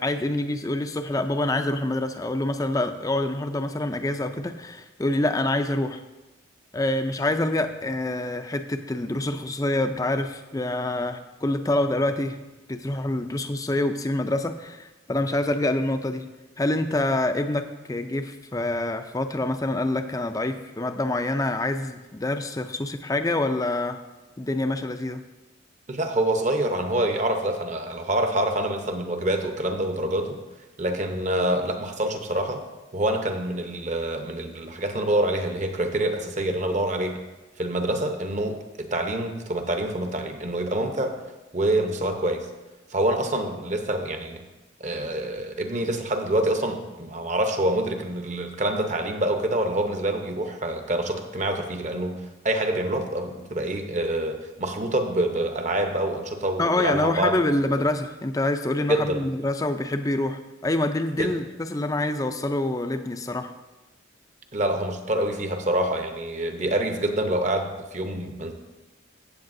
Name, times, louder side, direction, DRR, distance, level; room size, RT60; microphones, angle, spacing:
voice 1, 0.0-6.0 6.7-12.4 12.7-16.3 16.6-24.0 24.4-25.2 56.6-63.5, left 1 dB, 15° left, 8 dB, 0.4 m, -26 dB
voice 2, 25.9-30.4 30.8-32.6 32.9-37.2 37.6-41.2 41.5-42.5 42.9-44.4 44.8-57.5 58.9-59.2 61.2-61.4 64.5-68.5, right 1 dB, 35° right, 5 dB, 0.9 m, -26 dB
15.0 x 8.0 x 2.7 m, 1.1 s
head